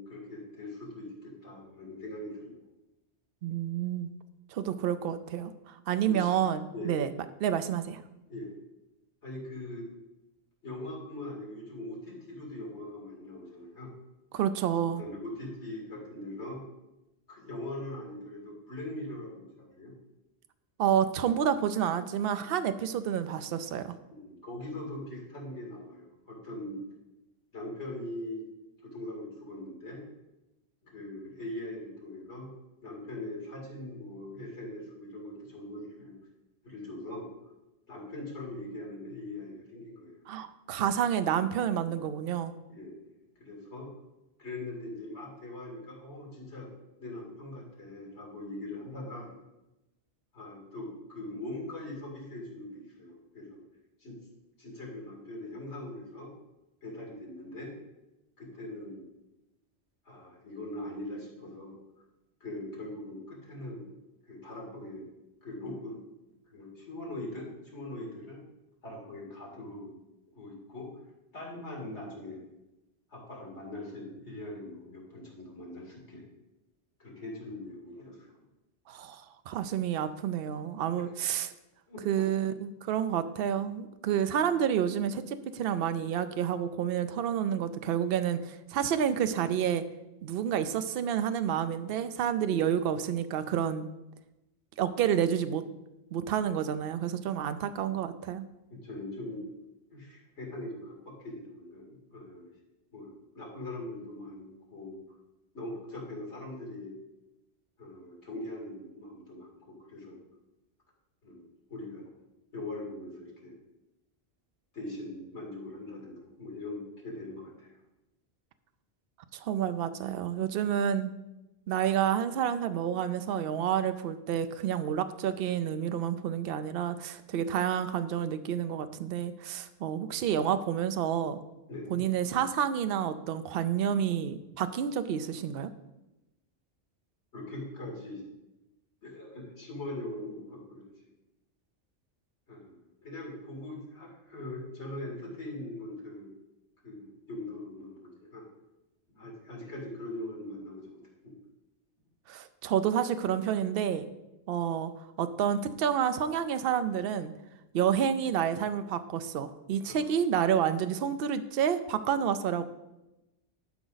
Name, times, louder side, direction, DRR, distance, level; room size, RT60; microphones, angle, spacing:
voice 1, 0.0-2.6 6.1-6.3 6.7-6.9 8.3-8.5 9.2-9.9 10.6-13.9 15.0-16.6 17.3-19.9 24.1-26.8 27.5-28.5 28.8-30.0 30.8-32.5 32.8-36.2 36.6-37.3 37.9-40.2 42.7-43.1 43.4-43.9 44.4-46.7 47.0-49.3 50.3-53.6 54.0-54.2 54.6-56.3 56.8-57.7 58.4-59.0 60.0-61.8 62.4-63.9 64.3-65.0 65.4-66.0 66.5-68.4 68.8-70.0 70.3-70.9 71.3-72.4 73.1-76.2 77.0-78.4 81.9-82.3 92.5-92.6 98.7-99.5 99.9-102.5 102.9-105.0 105.5-106.9 107.8-110.2 111.2-112.1 112.5-113.6 114.7-117.8 131.7-132.0 137.3-138.2 139.0-141.1 142.5-146.3 146.8-148.5 149.1-151.3 159.9-160.1, left 1 dB, 85° left, -3 dB, 2.7 m, -41 dB
voice 2, 3.4-4.1 4.5-7.1 7.4-8.0 14.3-15.0 20.8-23.9 40.3-42.5 78.9-81.5 82.0-89.8 90.2-93.9 94.8-95.7 96.1-98.5 119.4-121.1 121.7-131.4 131.9-135.7 152.3-154.1 154.5-154.9 155.2-157.3 157.7-162.6, right 9 dB, 65° right, 10 dB, 0.7 m, -29 dB
12.0 x 5.0 x 4.0 m, 0.97 s
omnidirectional pair, 1.1 m